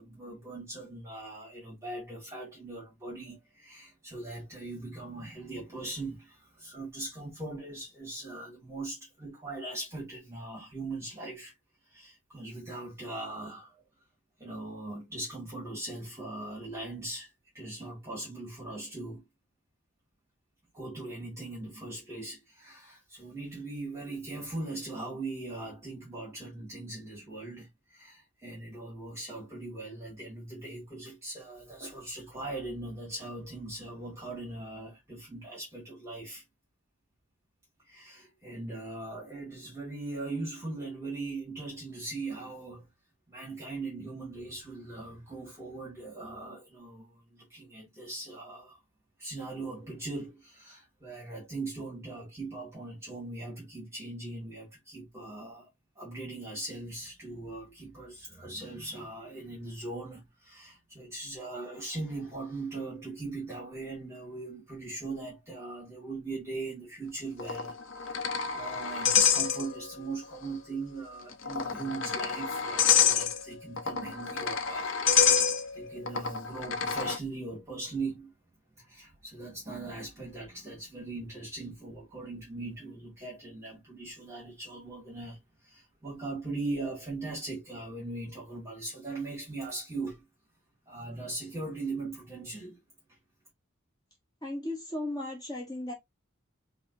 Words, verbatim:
b- burn certain uh, you know bad uh, fat in your body, so that uh, you become a healthier person. So discomfort is is uh, the most required aspect in uh, humans' life, because without uh, you know discomfort or self uh, reliance, it is not possible for us to go through anything in the first place. So we need to be very careful as to how we uh, think about certain things in this world, and it all works out pretty well at the end of the day, because it's uh, that's what's required, and uh, that's how things uh, work out in a different aspect of life. And uh, it is very uh, useful and very interesting to see how mankind and human race will uh, go forward. Uh, you know, looking at this uh, scenario or picture where uh, things don't uh, keep up on its own. We have to keep changing, and we have to keep uh, updating ourselves to uh, keep us ourselves uh, in, in the zone. So it's uh, extremely important uh, to keep it that way, and uh, we're pretty sure that uh, there will be a day in the future where uh, discomfort is the most common thing uh, in a human's life, uh, so that they can become healthy, or uh, they can uh, grow professionally or personally. So that's another aspect that's that's very interesting for, according to me, to look at, and I'm pretty sure that it's all gonna work out pretty uh, fantastic uh, when we talking about it. So that makes me ask you: uh, does security limit potential? Thank you so much. I think that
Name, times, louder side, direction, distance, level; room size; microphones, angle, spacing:
voice 1, 0.0-11.5 11.9-13.8 14.4-17.3 17.5-19.2 20.7-36.4 37.9-42.9 43.3-48.8 49.2-55.7 56.0-68.2 68.5-75.0 75.7-78.3 78.8-90.2 90.9-92.8, right 2 dB, 15° right, 2.0 m, -40 dB
sound 1, 67.4-70.0 70.3-70.4 71.3-77.2, left 8 dB, 65° left, 0.7 m, -28 dB
voice 2, 94.4-95.9, left 1 dB, 20° left, 1.1 m, -36 dB
5.0 x 2.8 x 2.6 m
head